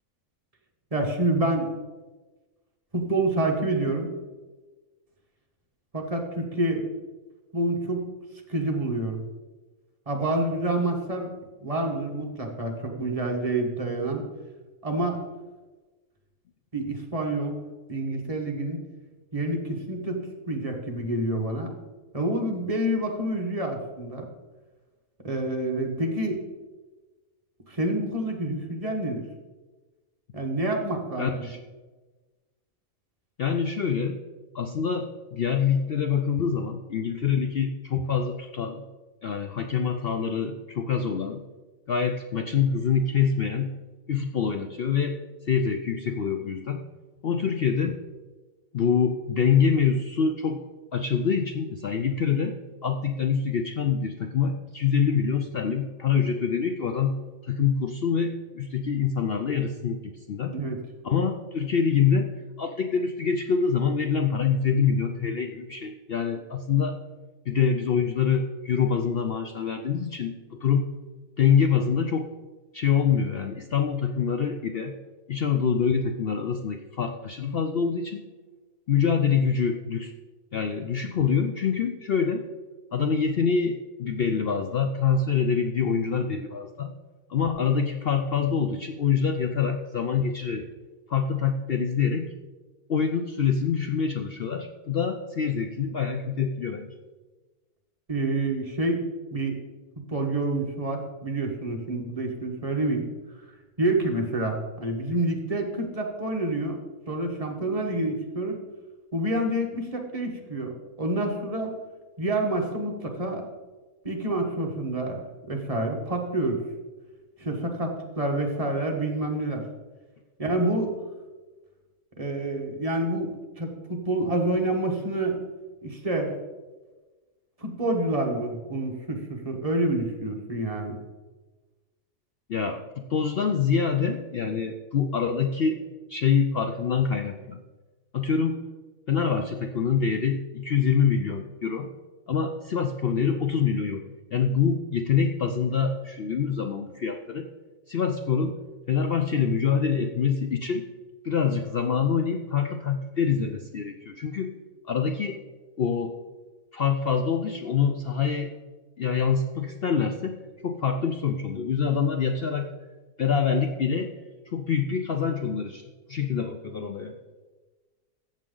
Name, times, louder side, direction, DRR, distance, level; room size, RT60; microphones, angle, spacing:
voice 1, 0.9-1.7 2.9-4.1 5.9-6.8 7.5-8.1 8.5-9.2 10.1-11.3 11.6-14.2 14.8-15.2 16.7-17.6 17.9-18.8 19.3-21.7 22.1-24.3 25.2-26.4 27.7-29.2 30.3-31.5 60.5-60.8 98.1-99.0 99.3-99.6 100.1-103.1 103.8-106.8 107.1-108.6 109.1-111.7 112.2-113.5 114.0-116.6 117.4-119.6 120.4-121.0 122.2-125.4 125.8-126.3 127.6-131.0, right 1 dB, 25° right, 1 dB, 1.3 m, -28 dB
voice 2, 31.2-31.6 33.4-34.2 34.5-38.8 39.2-41.4 41.9-43.7 44.1-45.2 45.5-46.8 47.2-48.0 48.7-50.6 50.9-52.6 52.8-60.5 61.0-62.3 62.6-67.0 67.5-70.9 71.4-72.3 72.7-75.0 75.3-78.3 78.9-80.1 80.5-82.4 82.9-86.9 87.3-90.7 91.1-92.3 92.9-96.9 132.5-132.8 133.1-135.8 136.1-137.6 138.1-138.6 139.1-141.9 142.3-144.0 144.3-147.5 147.9-148.6 148.9-150.9 151.2-154.5 154.9-155.4 155.8-156.1 156.7-158.5 159.0-160.4 160.6-162.7 163.2-164.1 164.5-165.8 166.1-167.1, left 6 dB, 65° left, 5 dB, 0.5 m, -25 dB
14.0 x 7.4 x 3.8 m, 1.3 s
omnidirectional pair, 1.7 m